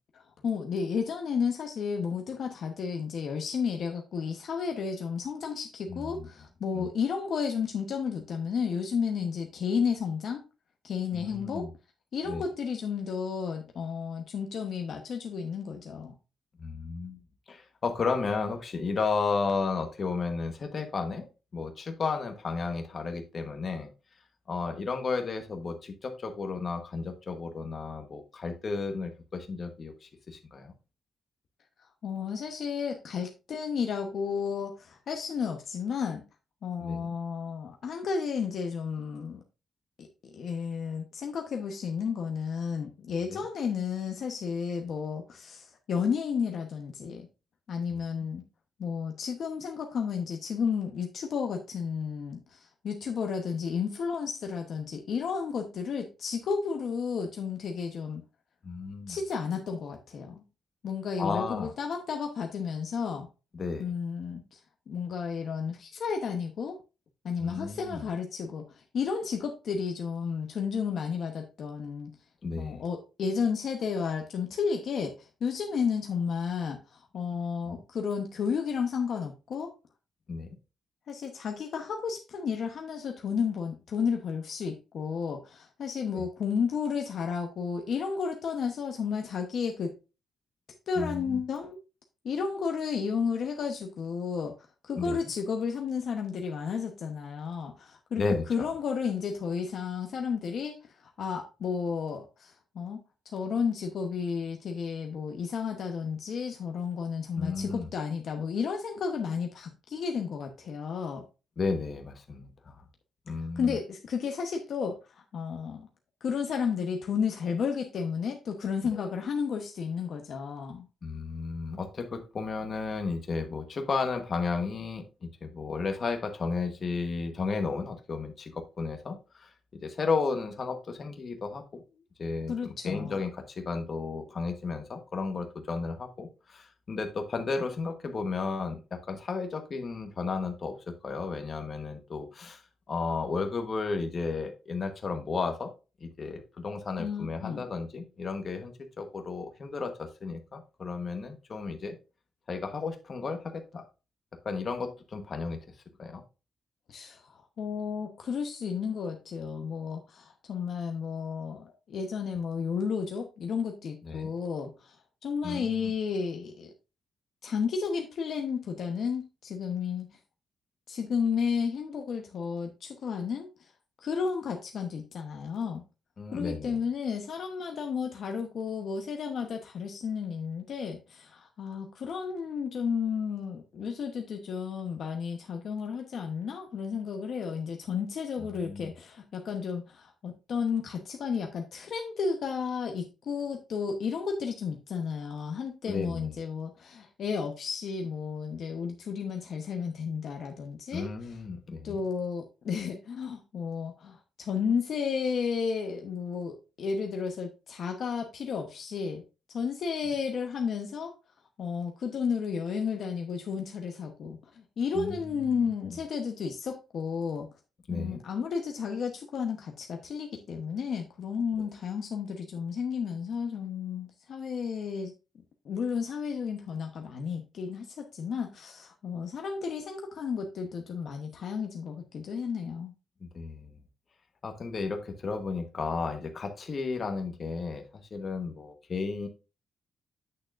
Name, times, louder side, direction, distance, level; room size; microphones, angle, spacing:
voice 1, 0.1-10.4 10.8-11.7 12.1-16.1 32.0-36.2 36.6-39.4 40.0-40.1 40.3-47.3 47.7-48.4 48.8-58.2 59.1-60.4 60.8-63.3 63.8-64.6 64.9-66.8 67.2-72.1 72.6-79.7 81.1-89.9 90.9-91.8 92.2-94.6 94.8-100.8 101.0-103.0 103.3-111.2 113.6-115.9 116.2-120.8 132.5-133.2 147.0-147.6 156.9-165.0 165.2-166.7 167.4-170.1 170.9-173.5 174.0-175.8 176.3-201.1 201.8-209.2 209.5-211.1 211.6-217.5 217.9-225.1 225.6-232.9, left 6 dB, 55° left, 0.9 m, -32 dB
voice 2, 5.9-6.3 6.7-6.9 11.1-11.7 12.3-12.4 16.6-17.2 17.5-21.3 21.5-23.9 24.5-30.7 36.8-37.1 43.3-43.4 47.9-48.0 58.6-59.2 61.2-61.7 63.5-63.9 67.4-68.1 72.4-72.8 77.6-77.8 80.3-80.5 86.1-86.2 91.0-91.4 95.0-95.2 98.2-98.7 107.4-107.9 111.6-112.8 113.3-113.8 121.0-125.0 125.4-129.5 129.8-131.8 132.2-140.8 141.0-142.6 142.9-145.7 146.0-152.0 152.5-153.8 154.4-155.6 156.0-156.2 164.1-164.3 165.4-165.9 176.2-176.8 188.5-188.9 195.9-196.4 200.9-202.0 214.9-216.0 217.9-218.2 233.3-233.7 234.4-237.8 238.1-239.3, left 4 dB, 35° left, 1.2 m, -33 dB
8.8 x 6.3 x 2.5 m
wide cardioid pair, 160°, 0 cm